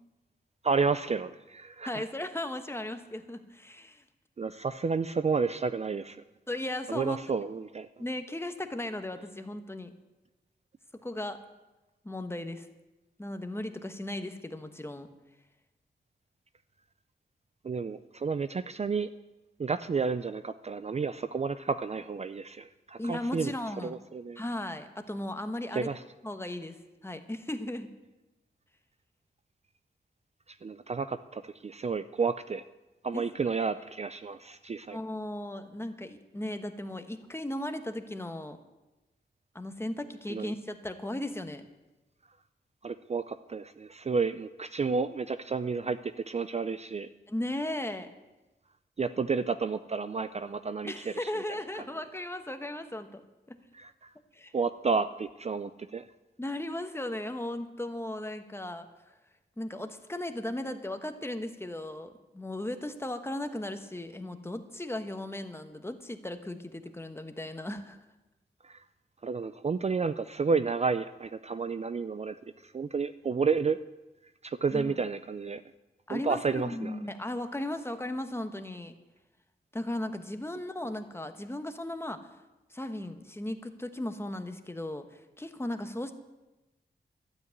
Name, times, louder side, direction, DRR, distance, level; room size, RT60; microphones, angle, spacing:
voice 1, 0.6-2.0 4.4-6.2 6.9-7.9 17.6-19.1 19.6-23.5 23.8-24.4 25.7-26.0 30.5-32.6 33.0-35.0 40.3-40.5 42.8-47.1 49.0-51.4 53.7-54.1 54.5-56.1 68.6-68.8 69.2-72.4 72.6-73.8 74.4-75.6 76.1-77.0, right 5 dB, 35° right, 12 dB, 0.4 m, -31 dB
voice 2, 1.8-4.0 6.5-7.2 8.0-9.9 10.9-11.4 12.0-12.7 13.2-15.1 23.0-24.0 24.4-25.9 26.2-27.9 33.1-33.3 34.9-38.6 39.5-41.7 47.3-48.1 50.8-53.2 53.5-53.6 54.3-54.5 56.4-58.9 59.6-68.0 74.7-75.0 76.1-78.9 79.7-82.3 82.7-86.1, left 1 dB, 15° left, 8 dB, 1.1 m, -36 dB
12.5 x 8.1 x 9.5 m, 1.0 s
wide cardioid pair, 105°, 18 cm